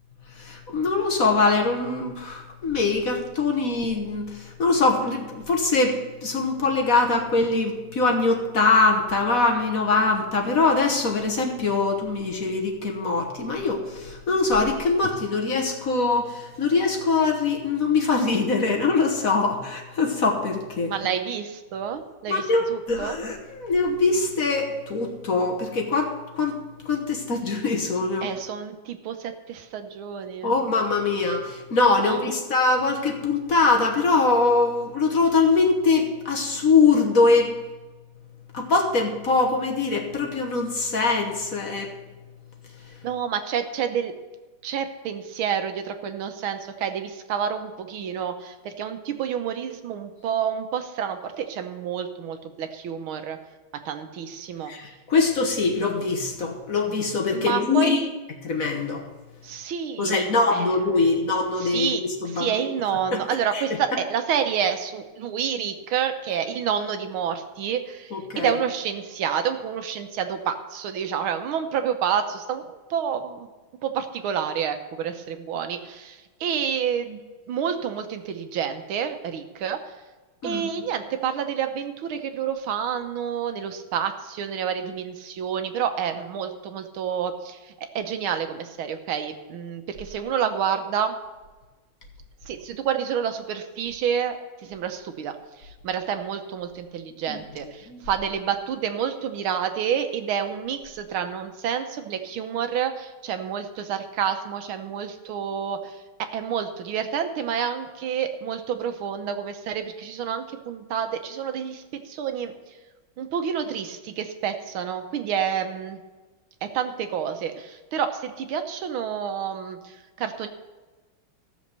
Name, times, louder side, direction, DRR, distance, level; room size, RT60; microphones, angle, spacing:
voice 1, 0.4-20.9 22.3-26.6 26.8-28.3 30.4-37.6 38.5-41.9 54.7-58.0 58.4-59.0 60.0-62.5 63.5-63.6 68.1-68.5 80.4-80.7 97.3-97.4 97.9-98.0, left 3 dB, 45° left, 2 dB, 1.5 m, -23 dB
voice 2, 20.9-23.2 28.2-30.6 32.0-32.3 43.0-44.2 44.6-53.4 53.9-54.7 57.3-58.1 59.4-60.8 61.6-73.5 73.8-77.2 77.5-79.9 80.4-91.1 92.5-112.5 113.2-116.0 116.6-120.5, right 8 dB, 80° right, 7 dB, 1.7 m, -29 dB
14.5 x 6.5 x 6.6 m, 1.2 s
omnidirectional pair, 2.3 m